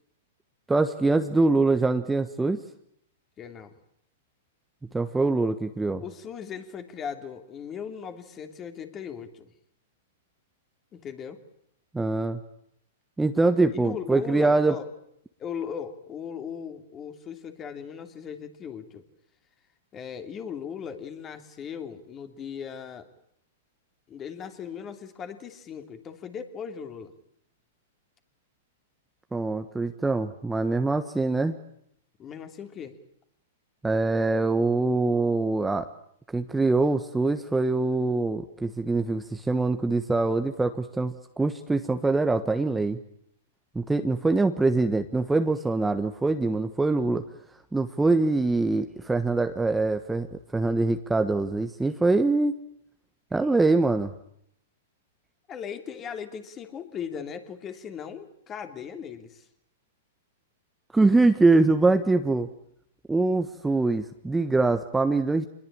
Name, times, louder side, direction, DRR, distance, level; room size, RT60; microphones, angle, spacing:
voice 1, 0.7-2.6 4.9-6.0 11.9-12.4 13.2-14.8 29.3-31.6 33.8-35.9 36.3-43.0 43.7-47.2 47.7-52.6 53.3-54.1 60.9-62.5 63.1-65.5, right 3 dB, 10° right, 8 dB, 1.3 m, -24 dB
voice 2, 3.4-3.8 6.0-9.5 10.9-11.4 13.7-14.9 15.4-19.0 19.9-23.1 24.1-27.1 32.2-33.0 55.5-59.5, left 7 dB, 30° left, 7 dB, 3.1 m, -38 dB
26.5 x 21.5 x 8.9 m, 0.72 s
hypercardioid pair, 115°, 0 cm